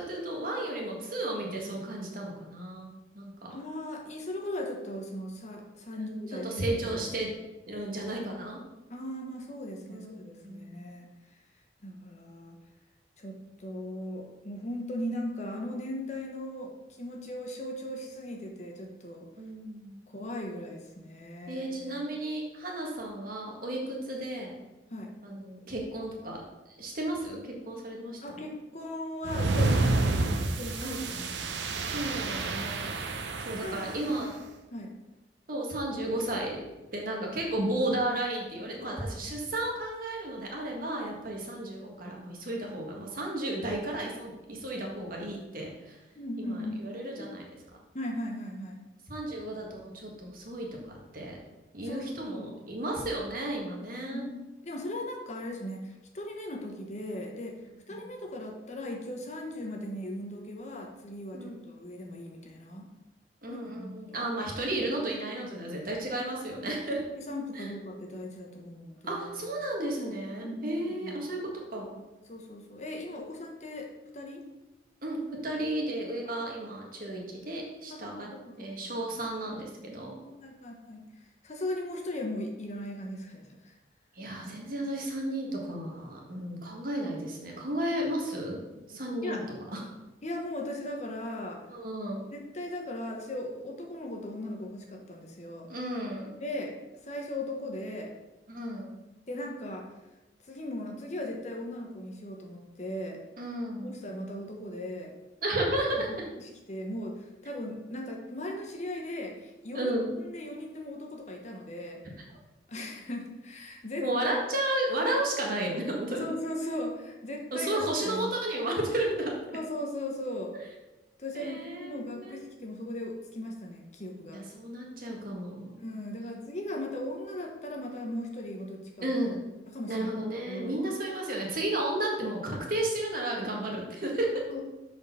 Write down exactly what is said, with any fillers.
というと、ワンよりもツーを見てそう感じたのかな。なんか。ああ、え、それほどはちょっと、その、さ、三人ちょっと成長してるんじゃないかな。ああ、まあそうですね、そうですね。だから、ちょっと、もう本当になんかあの年代の気持ちを象徴しすぎてて、ちょっとうん。怖いぐらいですえーちね。なみに、花さんはおいくつで、はい。あの、結婚とかしてます結婚されましあ、た？結婚はしてます。してます。そうなんだね。そう、だから今、はい。そう、さんじゅうごさいってなんか結構ボーダーラインって言われて、まあ私出産を考えるのであれば、やっぱりさんじゅうごからもう急いだ方が、まあ、さんじゅう代から急急いだ方がいいってうんうん今言われるじゃないですか。うん。はいはいはいはい。さんじゅうごだとちょっと遅いとかって言う人もいますよね、今ね。でもそれはなんかあれですね、一人目の時で、で、二人目とかだったら一応さんじゅうまでに産んどけば、次はちょっとうん。上でもいいみたいな。うんなんか、うん。あ、まあ一人いるのといないのとでは絶対違いますよね。産婦かどうかって大事だと思うのあ、で、そうなんですうんね。へえ、あ、そういうことか。そうそうそう。え、今お子さんって二人？うん、二人で、上が今中いちで、あ、下が、えー、小さんなんですけど、はいはいはい。さすがにもう一人はもうい、いらない感じですかね、じゃいやー、全然私さんにんとかは、うん、考えないですね。考えます？ さん あ。いや、人とか。いやもう私だから、うん。絶対だから、私男の子と女の子欲しかったんですよ。うん。で、最初男で、うん。で、なんか、次も、次は絶対女の子にしようと思って、うん。そしたらまた男で、してきて、もう多分、なんか周りの知り合いでうよにん。んでよにんでも男とかいたので、もう絶対、笑っちゃう、笑うしかないよね、本当に。そうそうそう、絶対そういう星のも嫌みたいな。とに生まれてるんだって。そうそうそうそう。私はもう学ええ、室来てもそこでつきましたね、記憶いや、が。そうなっちゃうかも。うん、だから次がまた女だったらまたもう一人どっちかをうん。かもしなるれないけほどね。みんなど、そう言いますよね。次が女ってもう確定してるなら頑張るって。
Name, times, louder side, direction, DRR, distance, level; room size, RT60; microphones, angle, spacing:
voice 1, 0.0-3.5 6.0-7.3 7.7-8.6 9.9-10.8 19.4-20.0 21.5-24.6 25.2-26.4 26.7-28.5 30.8-31.0 31.9-33.0 33.4-34.3 35.5-36.6 36.9-46.0 46.4-47.4 49.1-51.4 51.7-54.2 57.9-58.1 61.3-61.6 63.4-67.0 67.5-67.7 69.0-72.0 75.0-78.3 78.6-80.1 84.1-88.6 88.9-89.4 89.7-89.9 91.7-92.2 95.7-96.3 98.5-99.0 103.4-104.0 105.4-106.1 109.7-110.1 114.0-116.2 117.5-119.3 120.5-120.6 121.3-122.4 124.3-125.8 129.0-129.4 129.9-134.3, right 1 dB, 50° right, -1 dB, 1.7 m, -33 dB
voice 2, 3.5-7.1 8.9-11.1 11.8-12.6 13.2-16.7 17.0-19.3 20.1-22.0 24.9-25.1 28.2-31.5 32.2-32.8 33.6-34.1 34.7-34.9 46.1-47.3 47.9-48.8 51.8-52.5 54.1-54.3 54.6-57.6 57.9-62.9 63.5-64.3 66.6-66.7 67.1-69.5 70.4-71.2 72.3-73.9 74.1-74.4 76.2-76.3 77.9-78.9 80.2-81.0 81.4-83.7 89.2-89.4 90.2-91.6 92.3-95.7 96.3-96.7 97.0-98.1 99.3-99.9 100.4-103.2 103.8-105.2 106.1-110.0 110.2-112.0 112.7-114.1 116.2-118.3 119.5-120.6 121.2-124.4 125.8-129.1 129.7-130.1 130.5-130.7 134.5-134.6, left 1 dB, 40° left, 1 dB, 1.1 m, -38 dB
sound 1, 29.2-34.2, right 2 dB, 80° right, 0.7 m, -29 dB
6.3 x 5.2 x 5.6 m, 1.0 s
head